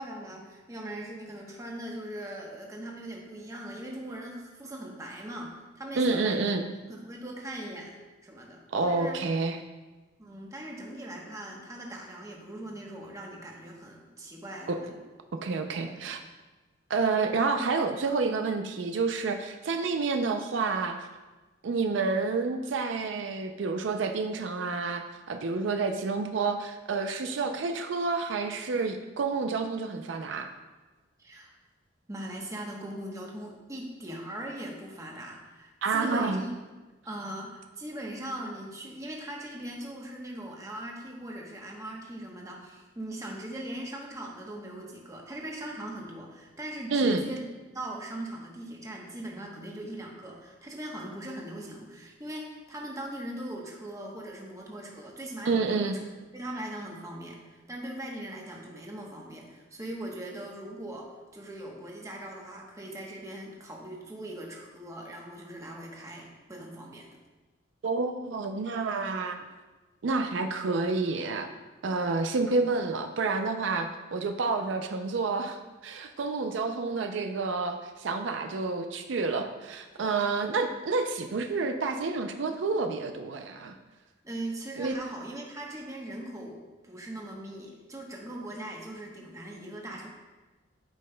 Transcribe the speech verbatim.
亮的，要不然是你可能穿的就是呃跟他们有点不一样的，因为中国人的肤色很白嘛，他们也嗯嗯嗯可能会多看一眼什么的。但是，，OK，嗯，但是整体来看，它的打量也不是说那种让你感觉很奇怪的那种。OK OK，呃，然后还有最后一个问题，就是在那面的话，你们在比如说在槟城啊，呃，比如说在吉隆坡，呃，是需要开车还是公共交通就很发达？马来西亚的公共交通一点儿也不发达，基本啊，上，呃，基本上你去，因为它这边就是那种 L R T 或者是 M R T 什么的，你想直接连商场的都没有几个。它这边商场很多，但是直嗯接到商场的地铁站基本上可能就一两个。它这边好像不是很流行，因为他们当地人都有车或者是摩托车，最起码有嗯摩托车，嗯对他们来讲很方便，但是对外地人来讲就没那么方便。所以我觉得，如果就是有国际驾照的话，可以在这边考虑租一个车，然后就是来回开，会很方便的。哦，那那还可以，呃，幸亏问了，不然的话，我就抱着乘坐公共交通的这个想法就去了。呃，那那岂不是大街上车特别多呀？嗯，其实还好，因为它这边人口不是那么密，就整个国家也就是顶咱一个大城。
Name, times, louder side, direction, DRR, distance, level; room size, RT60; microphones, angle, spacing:
voice 1, 0.0-6.5 6.9-9.2 10.2-15.0 15.7-15.9 31.2-31.6 32.1-36.5 37.0-47.4 47.7-56.0 56.3-67.2 84.2-90.1, right 1 dB, 15° right, -1 dB, 1.0 m, -40 dB
voice 2, 6.0-6.6 8.7-9.6 14.7-14.8 15.4-16.2 16.9-21.1 21.6-30.5 35.8-36.4 46.9-47.3 55.4-56.0 67.8-69.4 70.0-71.5 71.8-83.7 84.8-85.0, right 4 dB, 70° right, 5 dB, 0.4 m, -29 dB
12.0 x 5.3 x 2.2 m, 1.2 s
head